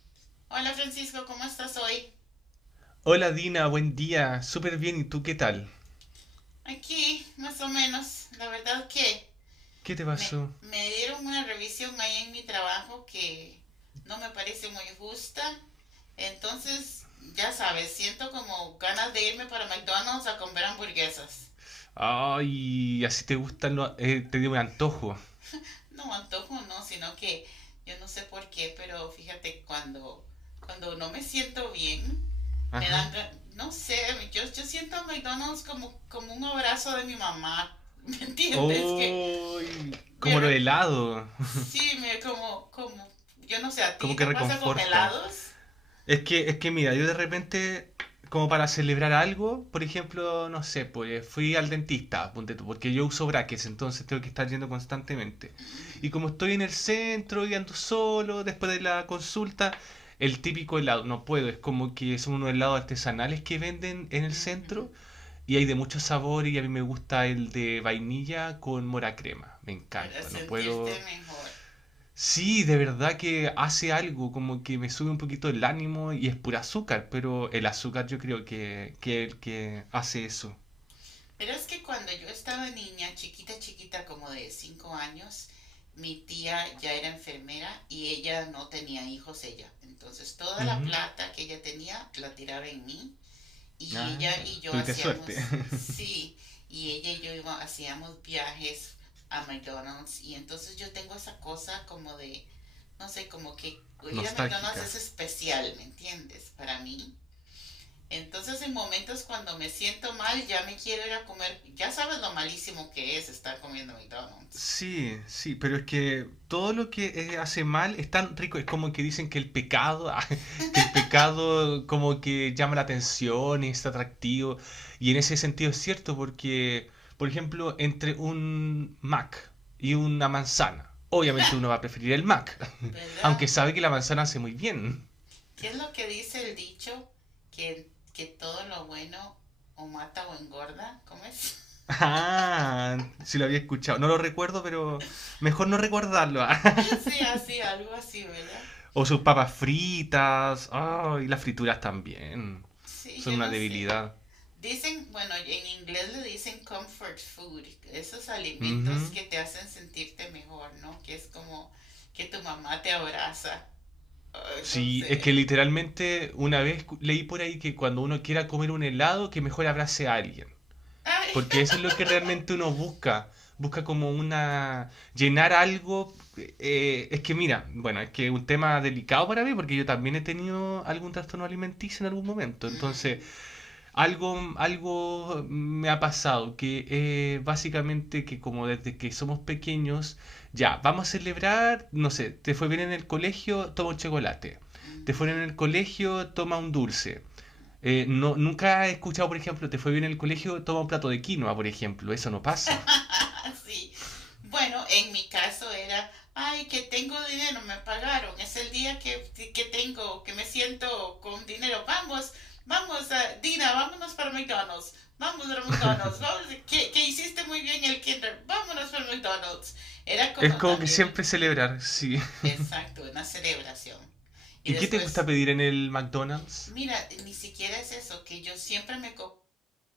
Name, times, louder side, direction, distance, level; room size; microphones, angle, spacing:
voice 1, 0.5-2.1 6.1-6.2 6.6-9.2 9.6-9.7 10.1-10.3 10.6-13.6 14.0-15.6 16.2-21.5 25.4-30.2 30.7-32.2 32.7-37.7 38.0-39.7 40.2-40.5 41.4-43.1 43.4-45.5 55.6-56.1 64.3-64.8 69.9-71.6 80.9-95.4 95.7-98.9 99.3-102.4 102.7-103.7 104.0-107.1 107.5-107.8 108.1-114.6 120.3-121.2 131.4-131.5 132.9-133.4 135.6-137.0 137.5-137.8 138.1-139.3 139.8-141.8 145.0-145.4 146.8-148.6 152.9-153.9 154.6-163.6 164.3-165.2 171.0-172.3 172.7-172.8 182.6-183.2 194.8-195.4 197.6-197.7 202.7-221.0 222.4-224.0 224.3-225.2 226.7-229.3, left 3 dB, 75° left, 1.1 m, -34 dB
voice 2, 3.1-5.8 9.8-10.5 21.6-25.3 32.7-33.1 38.5-41.7 44.0-45.1 46.1-71.0 71.3-71.7 72.2-80.5 90.6-90.9 93.9-94.3 94.7-96.0 104.1-104.9 114.5-120.9 121.1-126.8 127.2-129.5 129.8-130.8 131.1-135.0 141.9-147.0 148.4-152.6 153.2-154.1 158.6-159.2 164.6-170.4 171.3-173.2 173.6-176.1 176.4-197.5 197.8-202.7 204.0-204.2 215.7-216.0 220.4-222.7 224.7-226.7, right 1 dB, 10° right, 0.3 m, -28 dB
2.5 x 2.1 x 2.5 m
hypercardioid pair, 60°, 0 cm